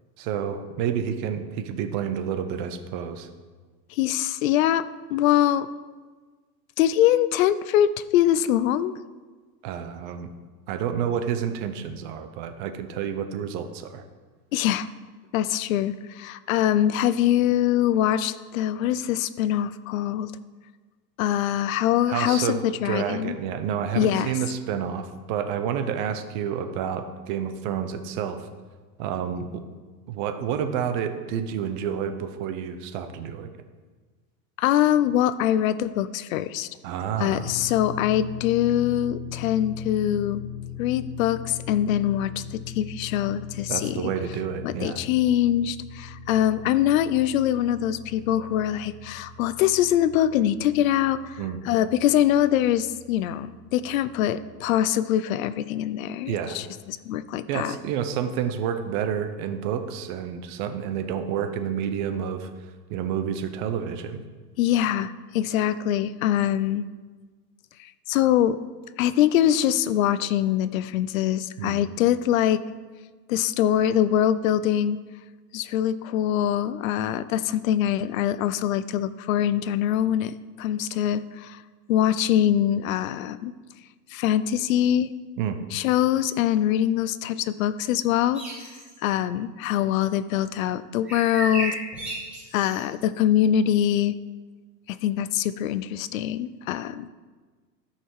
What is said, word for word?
So maybe he can he could be blamed a little bit, I suppose. He's, yeah, well, did he intend for it to be this long? Um, I don't know what his intentions are, but I can tell you what the results are. Yeah, that's true. Um, have you watched the, what is the spin-off called? Uh, How House House of the of Dragon. Dragon. Yeah, no, I haven't seen the Yes. spinoff, but I wanted to ask you about Game of Thrones itself. Um, what what about it did you enjoy before you stopped enjoying it? Um, well, I read the books first. Uh, Ah, so I do tend to read books and then watch the T V show to that's the way see to do it. what they Yeah. changed. Um, I'm not usually one of those people who are like, well, this was in the book and they took it out. Mm. Uh, because I know there's, you know, they can't put possibly put everything in there. It Yeah. just doesn't work like Yes, that. you know, some things work better in books and some and they don't work in the medium of, you know, movies or television. Yeah, exactly. Um, So I think it was just watching the differences. I Mm. did like the story, the world building was really cool. Uh, that's something I, I also like to look for in general when it comes to watching um fantasy Mm. shows and reading those types of books as well. Um, how well they built out the world, uh, the community. I think that's super interesting. Um,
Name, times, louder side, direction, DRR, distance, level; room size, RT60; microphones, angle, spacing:
voice 1, 0.2-3.3 9.6-10.3 10.7-14.0 22.1-22.6 22.8-28.5 29.0-29.6 30.1-33.6 36.8-37.5 43.7-45.0 51.4-51.6 56.3-56.6 57.5-62.5 62.9-64.2 71.6-71.8 85.4-85.6, right 8 dB, 30° right, 8 dB, 0.6 m, -29 dB
voice 2, 3.9-5.7 6.8-8.9 14.5-14.9 15.3-20.3 21.2-23.3 23.9-24.3 34.6-36.7 37.2-40.4 40.8-44.0 44.6-57.7 64.6-66.9 67.8-68.6 69.0-72.6 73.3-75.0 75.5-81.6 81.9-83.5 84.1-85.1 85.7-88.4 89.0-91.8 92.5-94.2 94.9-97.1, left 11 dB, 55° left, 15 dB, 0.6 m, -23 dB
sound 1, 37.1-54.8, left 7 dB, 60° right, 2.7 m, -40 dB
sound 2, 88.3-88.9 91.0-92.8, right 2 dB, ahead, 3.6 m, -33 dB
13.5 x 5.7 x 4.7 m, 1.4 s
supercardioid pair, 155°, 50 cm